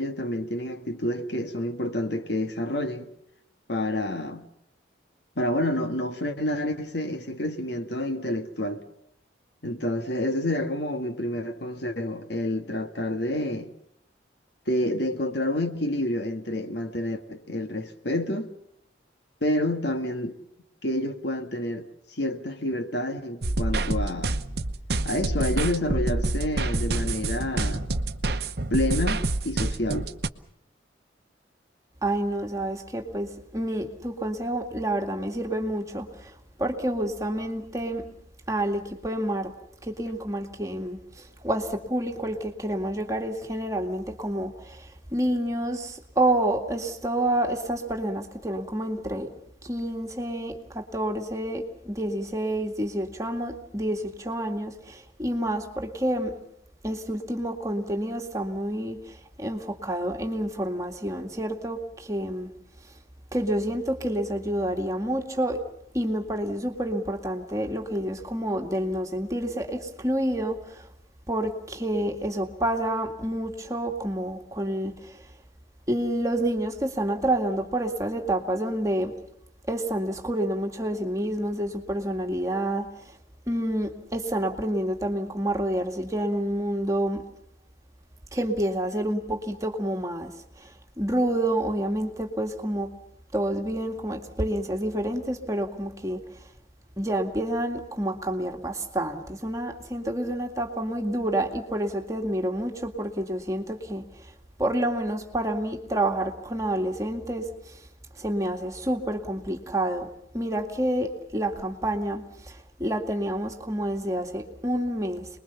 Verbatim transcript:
ellos también tienen actitudes que son importantes que desarrollen para, para bueno, no, no frenar ese, ese crecimiento intelectual. Entonces, ese sería como mi primer consejo, el tratar de, de, de encontrar un equilibrio entre mantener el respeto, pero también que ellos puedan tener ciertas libertades en cuanto a, a eso, a ellos desarrollarse de manera plena y sociable. Ay, no, sabes que pues mi, tu consejo la verdad me sirve mucho porque justamente al equipo de marketing como al que, o a este público al que queremos llegar es generalmente como niños o esto, estas personas que tienen como entre quince, catorce, dieciséis, dieciocho años y más porque este último contenido está muy enfocado en información, ¿cierto? Que, que yo siento que les ayudaría mucho y me parece súper importante lo que dices como del no sentirse excluido porque eso pasa mucho como con los niños que están atravesando por estas etapas donde están descubriendo mucho de sí mismos, de su personalidad, mmm, están aprendiendo también como a rodearse ya en un mundo que empieza a ser un poquito como más rudo, obviamente pues como todos viven como experiencias diferentes, pero como que ya empiezan como a cambiar bastante. Es una, siento que es una etapa muy dura y por eso te admiro mucho, porque yo siento que por lo menos para mí trabajar con adolescentes se me hace súper complicado. Mira que la campaña la teníamos como desde hace un mes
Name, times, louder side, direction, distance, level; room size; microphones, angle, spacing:
voice 1, 0.0-3.1 3.7-4.4 5.4-8.8 9.6-13.7 14.7-18.5 19.4-20.4 20.8-21.9 22.2-24.4 25.0-27.9 28.7-30.1, left 1 dB, 65° left, 1.7 m, -28 dB
sound 1, 23.4-30.3, right 2 dB, 55° right, 0.9 m, -27 dB
voice 2, 32.0-36.3 36.6-38.1 38.5-39.5 39.8-49.3 49.6-56.3 56.8-62.5 63.3-65.6 65.9-70.9 71.3-75.2 75.9-79.1 79.7-83.1 83.5-87.2 88.3-90.3 90.6-92.9 93.3-96.2 97.0-104.3 104.6-107.8 108.2-110.1 110.3-115.3, right 1 dB, 15° right, 2.1 m, -28 dB
28.0 x 21.5 x 7.0 m
head